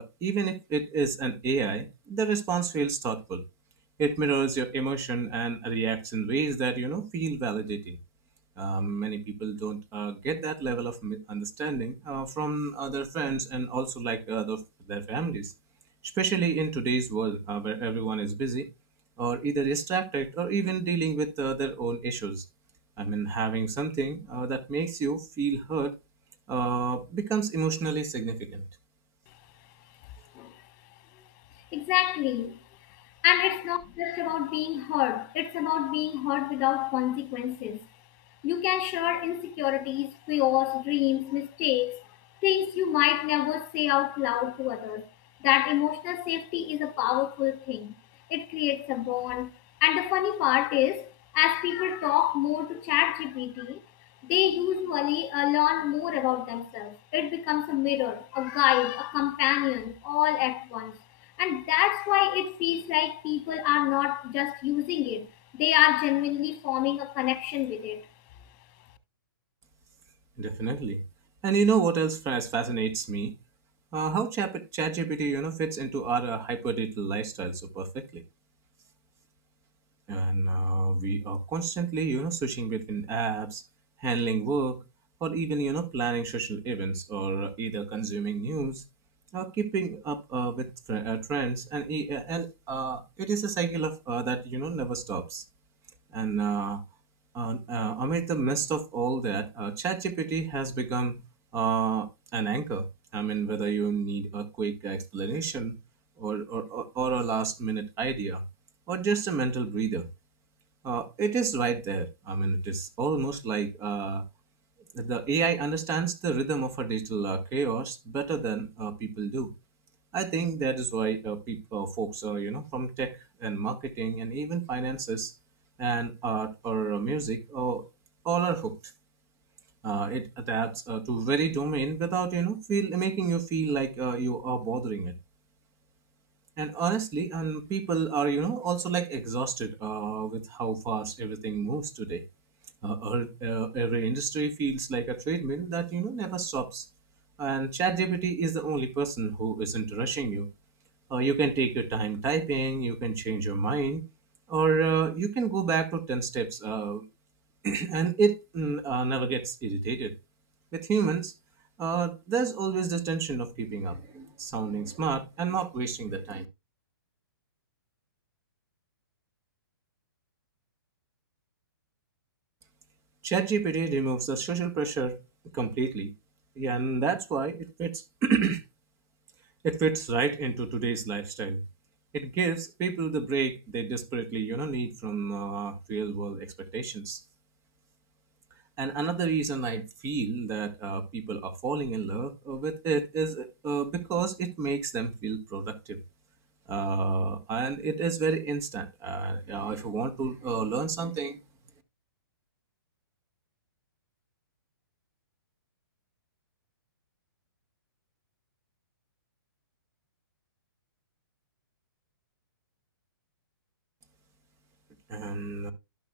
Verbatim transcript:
Even if it is an A I, the response feels thoughtful. It mirrors your emotion and reacts in ways that you know feel validating. Um, many people don't uh, get that level of mi- understanding uh, from uh, their friends and also like uh, the, their families, especially in today's world uh, where everyone is busy or either distracted or even dealing with uh, their own issues. I mean, having something uh, that makes you feel heard uh, becomes emotionally significant. Exactly. And it's not just about being heard, it's about being heard without consequences. You can share insecurities, fears, dreams, mistakes, things you might never say out loud to others. That emotional safety is a powerful thing. It creates a bond. And the funny part is, as people talk more to ChatGPT, they usually uh, learn more about themselves. It becomes a mirror, a guide, a companion, all at once. And that's why it feels like people are not just using it, they are genuinely forming a connection with it. Definitely. And you know what else fas- fascinates me? Uh, how Chat- ChatGPT, you know, fits into our uh, hyper-digital lifestyle so perfectly. And uh, we are constantly, you know, switching between apps, handling work, or even, you know, planning social events, or either consuming news, or keeping up uh, with fr- uh, trends. And, e- and uh, it is a cycle of uh, that, you know, never stops. And uh, uh, uh, amid the midst of all that, uh, ChatGPT has become uh, an anchor. I mean, whether you need a quick explanation or, or, or or a last minute idea or just a mental breather, uh, it is right there. I mean, it is almost like uh, the A I understands the rhythm of a digital uh, chaos better than uh, people do. I think that is why uh, people, uh, folks, uh, you know, from tech and marketing and even finances and art or uh, music, uh, all are hooked. Uh, it adapts uh, to very domain without you know feel making you feel like uh, you are bothering it. And honestly, and people are you know also like exhausted uh, with how fast everything moves today. Uh, er- uh, every industry feels like a treadmill that you know never stops. And ChatGPT is the only person who isn't rushing you. Uh, you can take your time typing, you can change your mind, or uh, you can go back to ten steps, uh, and it mm, uh, never gets irritated. With humans, uh, there's always this tension of keeping up, sounding smart, and not wasting the time. ChatGPT removes the social pressure completely, yeah, and that's why it fits It fits right into today's lifestyle. It gives people the break they desperately, you know, need from uh, real-world expectations. And another reason I feel that uh, people are falling in love uh, with it is uh, because it makes them feel productive. Uh, and it is very instant. Uh, yeah, if you want to uh, learn something, and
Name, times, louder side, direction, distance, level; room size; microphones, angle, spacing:
voice 1, 0.0-3.4 4.0-8.0 8.6-14.6 14.9-15.5 16.0-18.7 19.2-22.4 23.0-26.0 26.5-28.6 70.4-71.0 71.4-73.3 73.9-78.2 80.1-83.6 84.0-84.8 85.2-88.8 89.3-95.4 96.1-96.8 97.3-101.2 101.5-102.8 103.1-105.8 106.2-108.4 108.9-110.1 110.8-114.2 114.9-119.5 120.1-125.3 125.8-127.8 128.2-128.8 129.8-135.1 136.6-142.2 142.8-146.9 147.4-150.5 151.1-154.1 154.5-157.1 157.6-160.1 160.7-161.3 161.8-166.4 173.2-175.2 175.5-176.1 176.6-178.6 179.6-181.6 182.1-187.2 188.8-196.0 196.7-201.4 215.1-215.7, right 5 dB, 25° right, 1.6 m, -29 dB
voice 2, 31.7-32.6 33.2-37.8 38.4-42.0 42.4-45.1 45.4-47.9 48.3-49.5 49.8-51.1 51.3-53.8 54.2-61.0 61.4-65.3 65.5-68.0, left 15 dB, 35° left, 1.5 m, -26 dB
13.0 x 5.9 x 2.3 m
hypercardioid pair, 135°, 12 cm